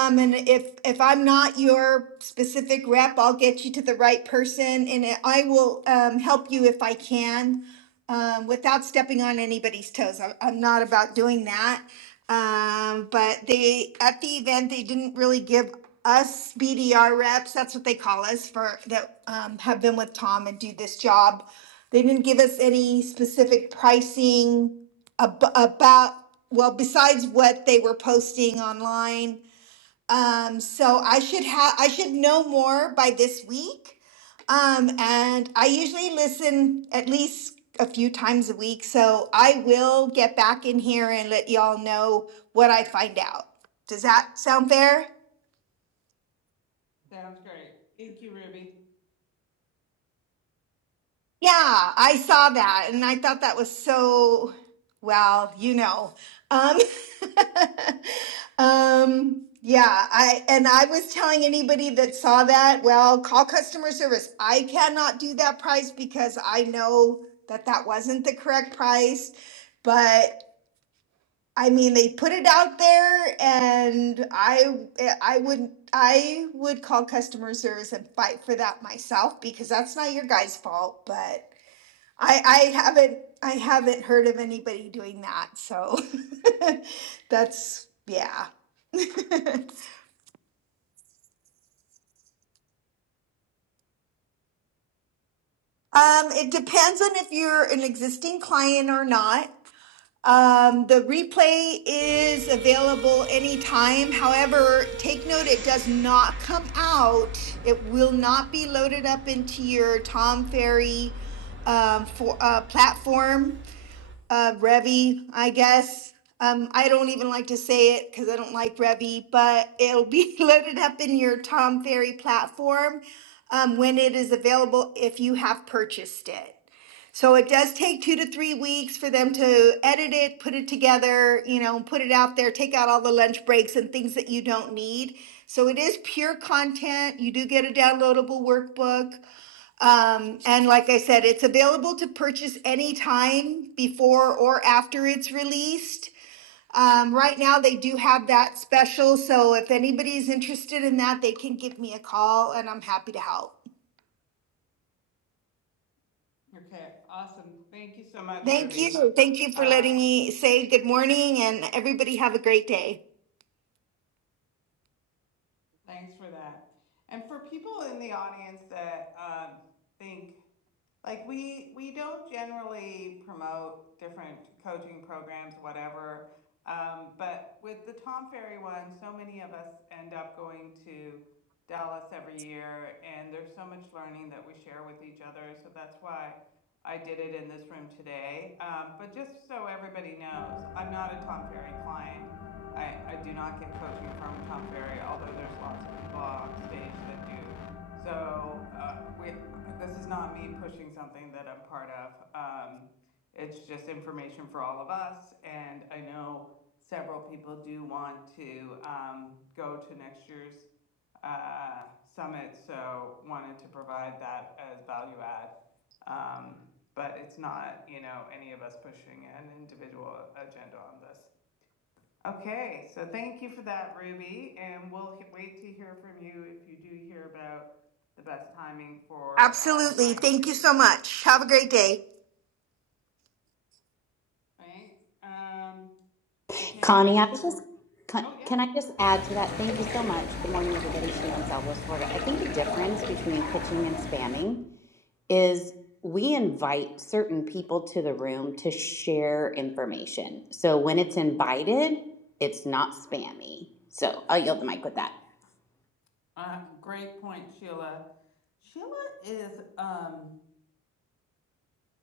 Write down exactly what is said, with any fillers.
Um, and if, if I'm not your specific rep, I'll get you to the right person, and I will um, help you if I can, um, without stepping on anybody's toes. I'm, I'm not about doing that. Um, but they, at the event, they didn't really give us B D R reps, that's what they call us, for that um, have been with Tom and do this job. They didn't give us any specific pricing ab- about, well, besides what they were posting online. Um, so I should have, I should know more by this week. Um, and I usually listen at least a few times a week. So I will get back in here and let y'all know what I find out. Does that sound fair? Sounds great. Thank you, Ruby. Yeah, I saw that and I thought that was so, well, you know. Um, um, yeah, I and I was telling anybody that saw that, well, call customer service. I cannot do that price because I know that that wasn't the correct price, but I mean, they put it out there, and I I would I would call customer service and fight for that myself because that's not your guys' fault. But I I haven't I haven't heard of anybody doing that, so that's yeah. Um, it depends on if you're an existing client or not. Um, the replay is available anytime. However, take note, it does not come out. It will not be loaded up into your Tom Ferry um, for uh, platform, uh, Revy, I guess. Um, I don't even like to say it because I don't like Revy, but it'll be loaded up in your Tom Ferry platform um, when it is available if you have purchased it. So it does take two to three weeks for them to edit it, put it together, you know, put it out there, take out all the lunch breaks and things that you don't need. So it is pure content. You do get a downloadable workbook. Um, and like I said, it's available to purchase anytime before or after it's released. Um, right now they do have that special. So if anybody's interested in that, they can give me a call and I'm happy to help. Okay, awesome. Thank you so much. Thank Ruby. you. Thank you for uh, letting me say good morning, and everybody have a great day. Thanks for that. And for people in the audience that uh, think, like we, we don't generally promote different coaching programs, whatever, um, but with the Tom Ferry one, so many of us end up going to Dallas every year, and there's so much learning that we share with each other, so that's why I did it in this room today. Um, but just so everybody knows, I'm not a Tom Ferry client. I, I do not get coaching from Tom Ferry, although there's lots of people on stage that do. So uh, we, this is not me pushing something that I'm part of. Um, it's just information for all of us, and I know several people do want to um, go to next year's uh, summit, so wanted to provide that as value add. Um, but it's not, you know, any of us pushing an individual agenda on this. Okay, so thank you for that, Ruby, and we'll wait to hear from you if you do hear about the best timing for... Absolutely. Thank you so much. Have a great day. Thanks. Um, Connie, I was just... Can, oh, yeah. can I just add to that? Thank you so much. Good morning, everybody. Shannon Salvo, Florida. I think the difference between pitching and spamming is we invite certain people to the room to share information. So when it's invited, it's not spammy. So I'll yield the mic with that. Uh, great point, Sheila. Sheila is... Um,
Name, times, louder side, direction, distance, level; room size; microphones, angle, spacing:
voice 1, 0.0-7.6 8.1-15.7 16.0-21.4 21.9-24.7 25.2-26.1 26.5-29.4 30.1-33.8 34.5-42.2 42.5-43.4 43.9-45.1 51.4-54.6 55.0-67.2 67.5-70.3 71.6-81.4 82.2-83.2 83.4-88.5 88.9-90.0 95.9-99.5 100.2-111.1 111.7-113.6 114.3-116.1 116.4-123.2 123.5-126.5 126.9-146.0 146.3-153.5 158.4-163.0 229.4-232.0, right 14 dB, 65° right, 0.5 m, -21 dB
voice 2, 47.1-47.7 48.0-48.7 156.5-158.9 159.6-160.0 165.8-166.6 167.1-169.6 170.0-170.3 171.0-176.2 176.6-181.2 181.7-186.4 186.8-192.2 192.7-197.5 198.0-199.4 199.6-202.8 203.3-206.5 206.9-210.6 211.2-215.5 216.1-216.6 217.0-221.2 222.2-227.7 228.2-230.3 230.5-230.7 234.6-234.9 235.2-235.9 236.5-237.1 238.2-238.6 256.4-258.0 258.6-260.3, left 6 dB, 65° left, 2.2 m, -41 dB
sound 1, 102.0-114.1, right 1 dB, 40° right, 2.8 m, -37 dB
sound 2, 190.3-200.7, left 7 dB, 90° left, 1.5 m, -42 dB
voice 3, 236.5-237.6 238.1-244.6 245.3-245.7 246.0-252.1 252.4-253.7 253.9-255.1, left 1 dB, 10° left, 1.1 m, -27 dB
sound 3, 239.0-244.4, left 3 dB, 30° left, 2.7 m, -33 dB
10.5 x 9.0 x 8.0 m
cardioid pair, 90°, 30 cm